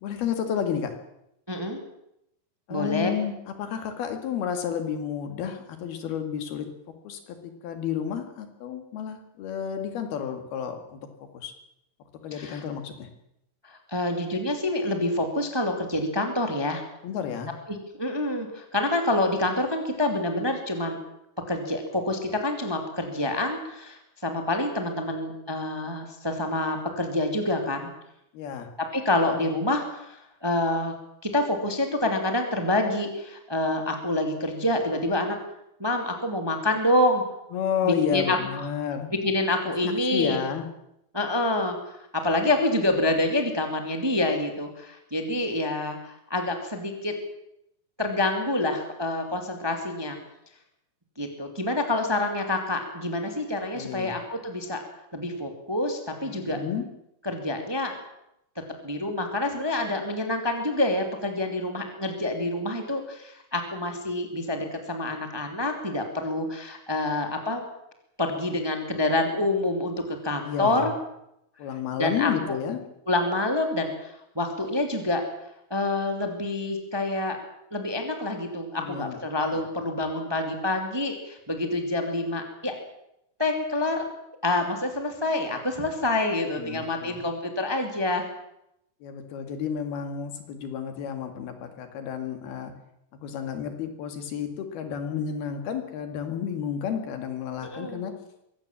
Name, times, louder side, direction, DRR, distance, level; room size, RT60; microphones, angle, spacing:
voice 1, 0.0-0.9 2.7-6.7 7.0-7.4 7.6-11.0 11.3-11.5 12.2-13.1 17.0-17.5 28.3-28.7 37.5-39.1 39.8-40.7 53.7-54.2 56.2-56.8 70.4-70.9 71.6-72.8 78.8-79.2 79.5-79.6 86.6-87.3 89.0-92.7 93.1-98.1, left 8 dB, 75° left, 7 dB, 3.9 m, -31 dB
voice 2, 1.5-1.8 2.7-3.1 12.3-12.6 13.6-16.8 18.0-21.0 21.5-27.9 28.9-30.9 31.2-35.4 35.8-37.2 37.8-38.7 39.2-40.4 41.1-47.1 48.0-50.2 51.2-54.8 55.1-56.6 57.2-57.9 58.8-67.6 68.2-70.9 72.0-72.6 73.1-75.2 75.7-77.4 77.7-82.7 83.4-84.0 84.4-88.3 97.6-98.0, left 2 dB, 10° right, 5 dB, 1.8 m, -27 dB
23.0 x 16.5 x 7.4 m, 0.81 s
omnidirectional pair, 4.4 m